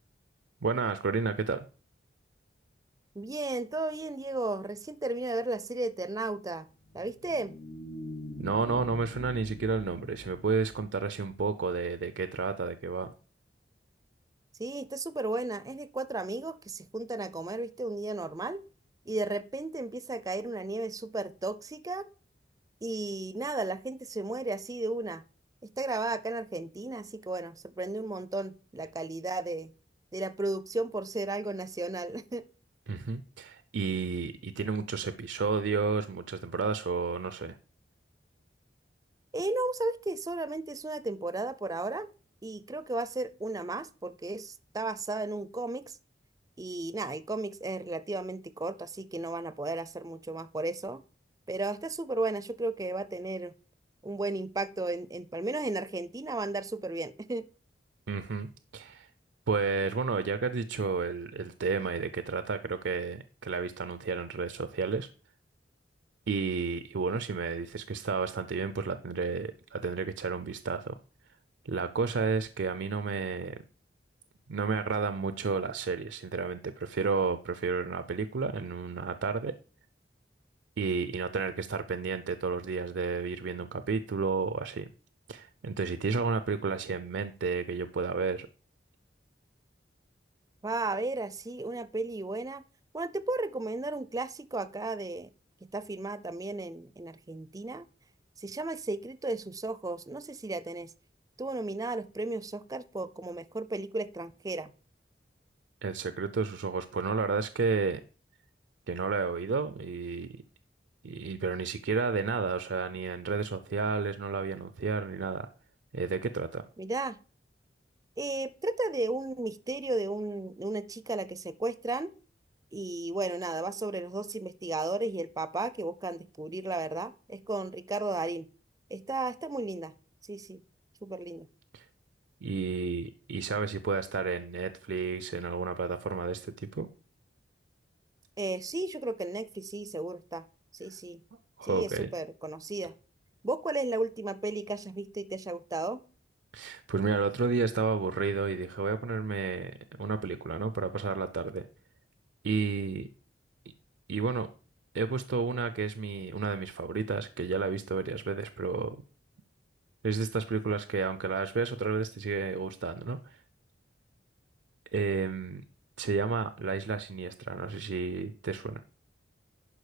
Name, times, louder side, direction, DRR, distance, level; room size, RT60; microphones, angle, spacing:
voice 1, 0.6-1.7 8.4-13.1 32.9-37.6 58.1-59.1 59.5-65.1 66.3-70.9 71.6-73.6 74.5-79.5 80.8-84.9 85.3-88.5 105.8-108.0 108.9-110.4 111.0-115.5 115.9-116.6 131.7-131.8 132.4-136.9 141.6-142.1 146.5-149.7 150.0-151.6 152.4-153.1 154.1-154.5 154.9-159.0 160.0-163.4 164.9-165.6 166.0-168.8, right 4 dB, 85° right, 12 dB, 0.5 m, -31 dB
voice 2, 3.2-6.7 6.9-7.5 14.6-18.6 19.1-22.1 22.8-25.2 25.6-29.7 30.1-32.4 39.3-42.1 42.4-46.0 46.6-51.0 51.5-53.5 54.0-57.4 90.6-92.6 92.9-95.3 95.7-97.9 98.4-100.9 101.4-104.7 116.8-117.2 118.2-122.1 122.7-128.5 128.9-129.9 130.3-130.6 131.0-131.5 138.4-140.4 140.8-141.2 141.6-142.9 143.4-146.0, right 2 dB, 20° right, 16 dB, 0.4 m, -34 dB
sound 1, 6.8-11.3, left 1 dB, 85° left, 1.2 m, -44 dB
11.0 x 5.0 x 4.9 m, 0.38 s
head